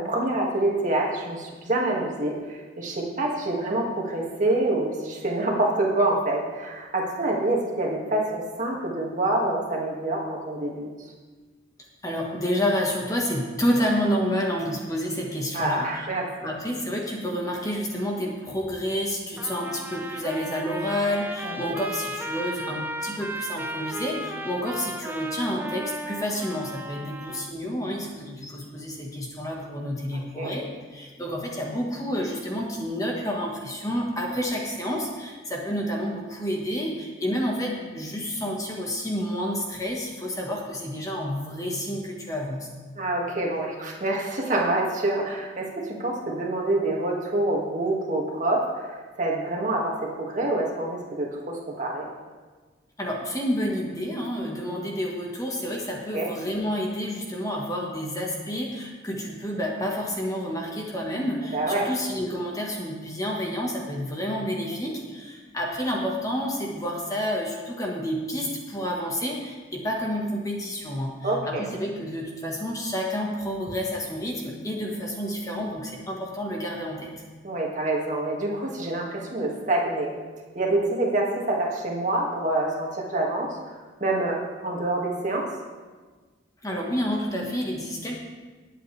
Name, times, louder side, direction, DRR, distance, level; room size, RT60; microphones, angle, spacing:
voice 1, 0.0-10.9 15.5-16.5 21.4-21.7 30.4-30.5 43.0-52.1 56.1-56.3 61.5-61.9 71.2-71.7 77.4-80.1 80.5-83.6 84.0-85.5, right 2 dB, 40° right, -1 dB, 2.0 m, -26 dB
voice 2, 12.0-16.1 16.4-42.7 53.0-77.1 86.6-88.2, equal, 15° left, -1 dB, 1.3 m, -29 dB
Trumpet, 19.4-27.5, equal, 10° right, 0.5 m, -35 dB
19.5 x 8.1 x 3.3 m, 1.4 s
head